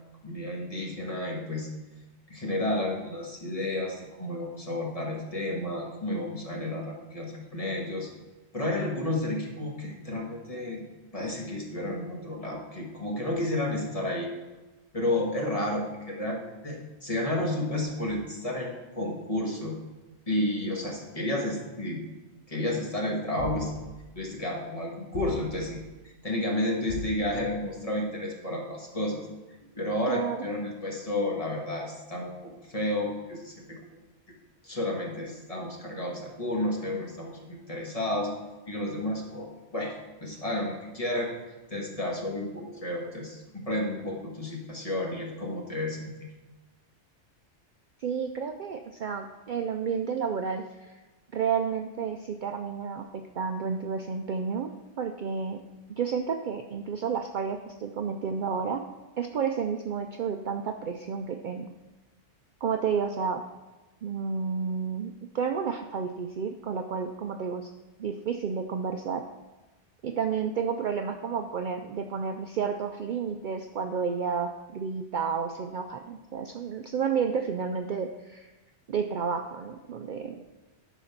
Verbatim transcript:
comunidad indígena y pues generar algunas ideas de cómo íbamos a abordar el tema, cómo íbamos a generar la confianza con ellos. Pero hay algunos del equipo que literalmente parece que estuvieran en otro lado, que como que no quisieran estar ahí. Pero es raro porque realmente se ganaron su puesto por estar en un concurso. Y, o sea, si querías, es- si querías estar en el trabajo, pues tuviste que dar como al concurso. Entonces, técnicamente tuviste que haber mostrado interés por otras cosas. Pero ahora que tuvieron el puesto, la verdad está muy feo, porque se siente como que solamente estamos cargados algunos, que no estamos muy interesados, y los demás como, bueno, pues hagan lo que quieran. Entonces te das un poco feo, entonces comprendo un poco tu situación y el cómo te ves sentir. Sí, creo que, o sea, el ambiente laboral realmente sí termina afectando en tu desempeño, porque yo siento que incluso las fallas que estoy cometiendo ahora es por ese mismo hecho de tanta presión que tengo. Como te digo, o sea, mm, tengo una jefa difícil, con la cual, como te digo, es difícil de conversar. Y también tengo problemas como poner, de poner ciertos límites cuando ella grita o se enoja, ¿no? O sea, es un, es un ambiente finalmente de, de trabajo, ¿no? Donde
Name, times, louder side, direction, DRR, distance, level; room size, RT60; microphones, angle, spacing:
voice 1, 0.2-1.7 2.3-8.1 8.5-10.8 11.1-14.3 14.9-19.7 20.3-22.0 22.5-23.7 24.1-25.8 26.2-29.2 29.8-33.8 34.6-38.3 38.7-41.3 41.7-46.2, left 1 dB, 30° left, -1 dB, 1.7 m, -31 dB
sound 1, 23.4-24.1 25.1-25.9 26.9-27.6, left 5 dB, 85° left, 1.1 m, -39 dB
voice 2, 30.1-30.4 48.0-50.9 51.3-54.7 55.0-55.6 56.0-58.8 59.2-61.7 62.6-63.4 64.0-67.7 68.0-69.2 70.0-78.5 78.9-80.4, right 6 dB, 60° right, 5 dB, 0.6 m, -31 dB
10.5 x 4.1 x 5.8 m, 1.1 s
omnidirectional pair, 1.2 m